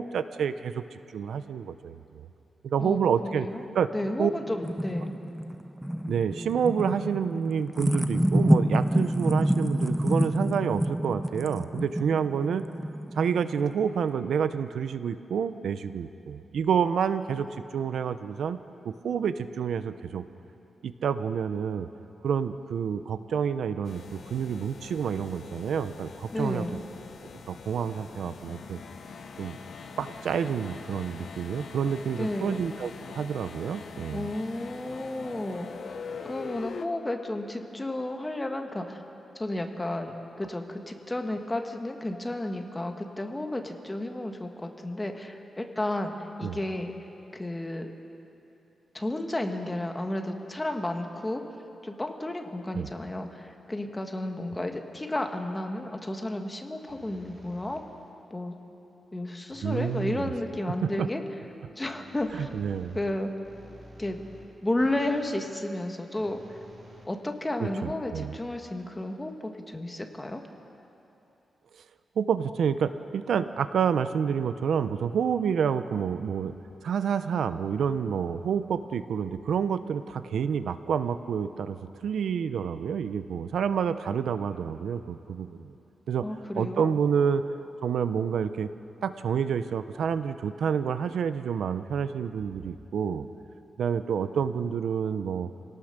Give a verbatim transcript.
호흡 자체에 계속 집중을 하시는 거죠 이제. 그러니까 호흡을 어떻게 어. 그러니까 네. 호흡 호흡은 좀 네. 네. 심호흡을 하시는 분이 분들도 있고 뭐 얕은 숨으로 하시는 분들은 그거는 상관이 없을 것 같아요. 근데 중요한 거는 자기가 지금 호흡하는 건 내가 지금 들이쉬고 있고 내쉬고 있고 이것만 계속 집중을 해 가지고선 그 호흡에 집중을 해서 계속 있다 보면은 그런 그 걱정이나 이런 그 근육이 뭉치고 막 이런 거 있잖아요. 그러니까 걱정을 하고 네. 그러니까 공황 상태 갖고 이렇게 좀 꽉 짜여지는 그런 느낌이요. 그런 느낌도 네. 풀어진다고 하더라고요. 네. 오. 그러면은 호흡에 좀 집중하려면 그러니까 저는 약간 그죠. 그 직전에까지는 괜찮으니까 그때 호흡에 집중해 보면 좋을 것 같은데 일단 네. 이게 그 저 혼자 있는 게 아니라 아무래도 사람 많고 좀 뻥 뚫린 네. 공간이잖아요. 그니까 저는 뭔가 이제 티가 안 나는 '아 저 사람은 심호흡하고 있는데 뭐야? 뭐 이거 수술해?' 막 이런 음. 느낌 안 들게 좀 네. 그 이렇게 몰래 할 수 있으면서도 어떻게 하면 그렇죠. 호흡에 네. 집중할 수 있는 그런 호흡법이 좀 있을까요? 호흡법 자체 그러니까 일단 아까 말씀드린 것처럼 무슨 호흡이라고 그 뭐 뭐 사사사 뭐 이런 뭐 호흡법도 있고 그런데 그런 것들은 다 개인이 맞고 안 맞고에 따라서 틀리더라고요. 이게 뭐 사람마다 다르다고 하더라고요 그 그 부분은. 그래서 아 어떤 그래요? 분은 정말 뭔가 이렇게 딱 정해져 있어 갖고 사람들이 좋다는 걸 하셔야지 좀 마음이 편하신 분들이 있고 그다음에 또 어떤 분들은 뭐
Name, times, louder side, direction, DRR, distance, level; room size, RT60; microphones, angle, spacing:
voice 1, 0.0-2.3 2.6-3.5 3.7-3.9 4.2-4.3 6.1-12.7 13.2-17.5 17.7-18.6 18.8-20.2 20.8-21.9 22.2-26.7 27.5-28.8 29.4-29.6 30.0-34.3 46.4-46.6 52.7-52.9 59.6-60.3 61.0-61.1 62.4-63.0 67.6-68.3 72.2-76.5 76.8-85.7 86.1-86.3 86.5-87.4 87.8-88.7 89.0-93.3 93.8-95.5, right 7 dB, 80° right, 12 dB, 0.7 m, -28 dB
voice 2, 2.8-3.6 3.9-5.1 26.3-26.8 32.2-32.7 34.1-35.7 36.2-39.0 39.3-46.1 46.4-46.9 47.3-47.9 48.9-51.4 51.8-57.8 58.3-58.6 59.1-61.2 61.8-62.5 62.9-63.3 64.0-64.2 64.6-66.4 67.1-70.4 86.2-86.9, left 1 dB, 15° left, 4 dB, 1.5 m, -32 dB
sound 1, 4.0-14.1, equal, ahead, 0.6 m, -28 dB
sound 2, 23.9-36.9, left 5 dB, 65° left, 1.2 m, -43 dB
sound 3, 56.9-58.1 59.5-60.2 61.8-65.4 66.2-67.7, equal, 40° right, 3.9 m, -51 dB
27.5 x 18.0 x 6.7 m, 2.8 s
wide cardioid pair, 145°, 0 cm